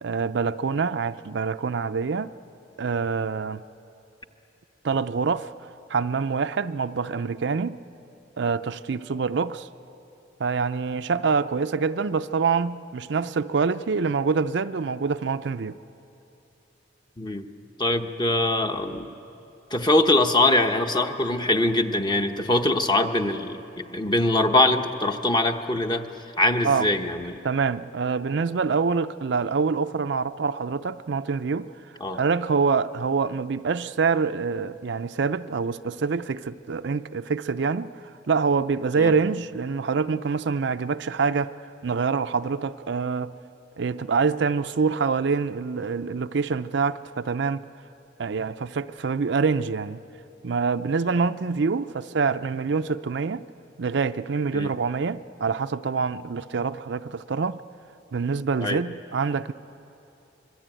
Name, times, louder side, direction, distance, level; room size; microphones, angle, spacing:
voice 1, 0.0-2.3 2.8-3.6 4.8-5.5 5.9-7.8 8.4-9.7 10.4-15.8 26.6-26.9 27.4-31.7 32.1-37.9 38.3-43.3 43.8-47.6 48.2-50.0 50.4-53.4 53.8-57.6 58.1-59.5, right 5 dB, 65° right, 0.5 m, -25 dB
voice 2, 17.2-17.5 17.8-19.1 19.7-26.1 26.4-27.4 32.0-32.2 39.0-39.1 54.5-54.7 58.6-58.8, left 2 dB, 25° left, 1.1 m, -23 dB
25.0 x 22.5 x 9.1 m
head